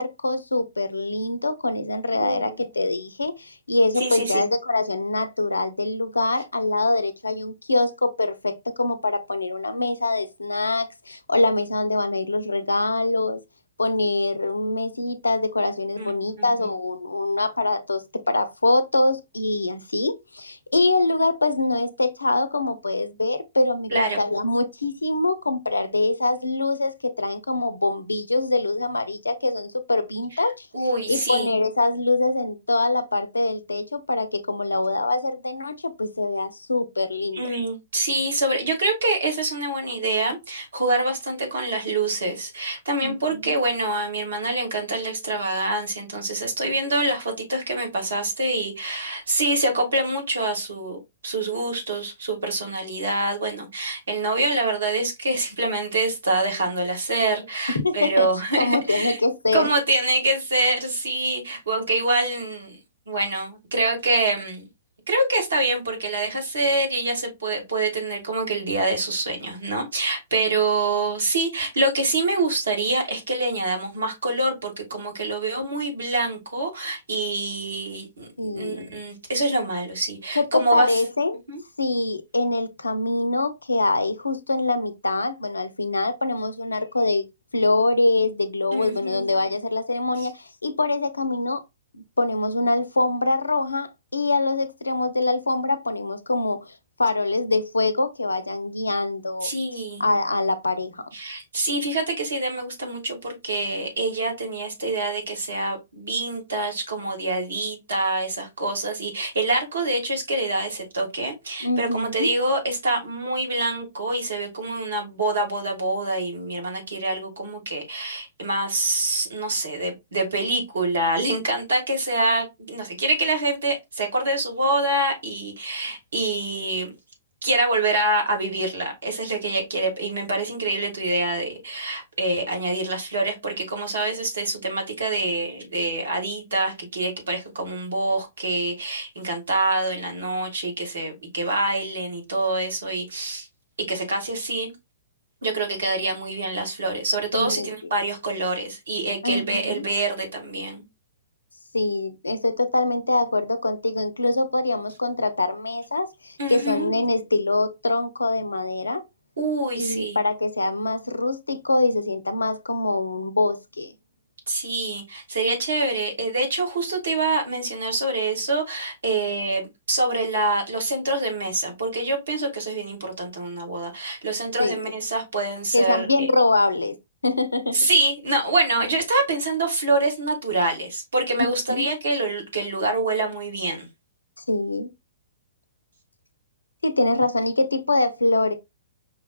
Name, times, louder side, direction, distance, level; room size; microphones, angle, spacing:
voice 1, 0.0-13.4 13.8-30.7 31.1-37.4 43.0-43.5 57.7-58.3 58.6-59.7 78.4-78.9 80.4-81.4 81.8-87.3 87.5-91.6 91.9-96.7 97.0-99.5 100.0-101.1 111.6-112.3 147.3-147.7 149.2-149.9 151.7-159.0 159.8-163.9 174.6-174.8 175.7-176.9 177.2-177.8 181.4-181.9 184.5-184.9 186.8-188.5, left 2 dB, 80° left, 0.5 m, -24 dB
voice 2, 2.2-2.6 4.0-4.5 16.0-16.7 23.9-24.2 30.7-31.5 37.3-51.0 51.2-59.2 59.5-62.8 63.1-64.7 65.1-78.3 78.5-80.9 81.5-81.6 88.7-89.3 90.2-90.3 99.4-100.0 101.1-126.9 127.4-143.5 143.9-144.7 145.4-150.8 156.4-156.9 159.4-160.2 164.5-176.3 177.7-183.9, right 2 dB, 65° right, 1.5 m, -25 dB
5.3 x 2.3 x 2.2 m
figure-of-eight pair, 115°, 0 cm